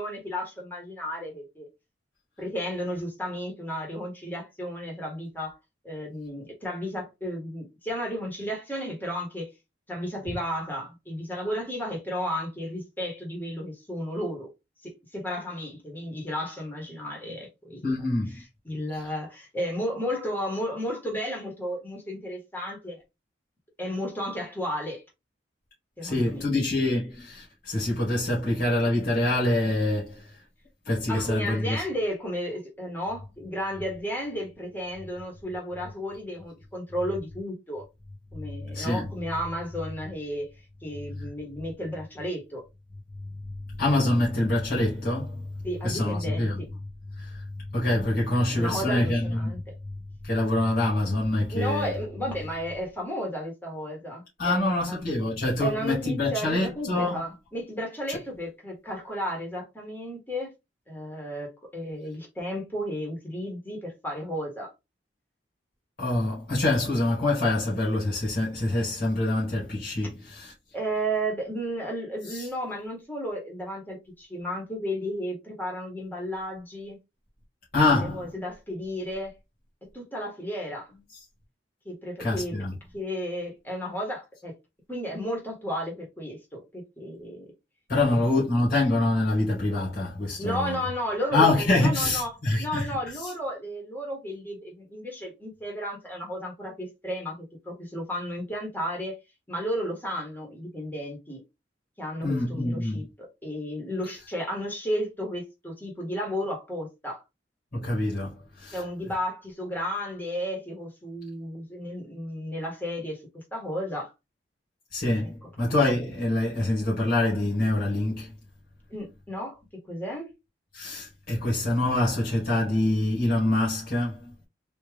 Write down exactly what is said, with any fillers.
ti lascio immaginare, perché pretendono giustamente una riconciliazione tra vita, eh, tra vita eh, sia una riconciliazione che però anche tra vita privata e vita lavorativa, che però anche il rispetto di quello che sono loro se, separatamente, quindi ti lascio immaginare, ecco, il, mm-hmm. il, eh, mo, molto, mo, molto bella, molto, molto interessante, è molto anche attuale. Sì, tu dici se si potesse applicare alla vita reale, pensi che sarebbe... Alcune aziende, come eh, no, grandi aziende pretendono sui lavoratori dei, il controllo di tutto, come, sì. no? come Amazon che, che mette il braccialetto. Amazon mette il braccialetto? Sì, questo non lo sapevo. Ok, perché conosci persone che, hanno, che lavorano ad Amazon e che... No, è, vabbè, ma è, è famosa questa cosa. Ah, no, non lo sapevo. Cioè, tu metti il braccialetto... Metti il braccialetto cioè... per calcolare esattamente eh, il tempo che utilizzi per fare cosa. Oh, cioè, scusa, ma come fai a saperlo se sei, se sei sempre davanti al P C? Eh, no, ma non solo davanti al P C, ma anche quelli che preparano gli imballaggi, ah. le cose da spedire, è tutta la filiera che, pre- che, che è una cosa, è, quindi è molto attuale per questo, perché... Però non lo, non lo tengono nella vita privata, questo... No, no, no, loro, ah, okay. no, no, no, no, no, loro, eh, loro quelli, invece in severance è una cosa ancora più estrema, perché proprio se lo fanno impiantare, ma loro lo sanno, i dipendenti che hanno questo mm-hmm. microchip, e lo, cioè, hanno scelto questo tipo di lavoro apposta. Ho capito. C'è un dibattito grande, etico, su, nel, nella serie su questa cosa. Sì, ecco. Ma tu hai, hai sentito parlare di Neuralink? No, che cos'è? È questa nuova società di Elon Musk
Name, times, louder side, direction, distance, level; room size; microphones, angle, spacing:
voice 1, 0.0-1.7 2.4-5.5 5.8-9.5 9.9-14.5 14.8-17.9 18.6-23.0 23.8-25.0 26.0-26.4 31.1-37.8 38.3-40.5 40.8-42.6 45.6-46.7 48.1-49.6 51.5-55.0 55.6-60.5 60.9-64.7 70.7-77.0 77.9-79.4 79.9-81.1 81.8-82.5 82.9-84.5 84.9-87.5 88.0-88.2 90.4-92.3 92.6-99.1 99.5-101.4 102.0-103.0 103.4-107.2 108.7-113.2 113.5-114.1 118.9-119.6 119.9-120.3, equal, 10° left, 1.3 m, -33 dB
voice 2, 17.8-18.4 19.0-19.1 26.0-30.4 30.8-31.8 38.7-39.0 43.8-45.4 45.8-46.6 47.1-47.4 47.7-49.5 50.2-51.9 54.4-57.2 58.1-58.2 66.0-70.5 72.3-72.5 77.7-78.3 82.2-82.7 87.9-90.8 91.3-93.3 102.2-103.0 107.7-108.8 114.9-118.3 120.7-124.3, left 2 dB, 55° left, 1.7 m, -25 dB
3.5 x 2.6 x 3.3 m
head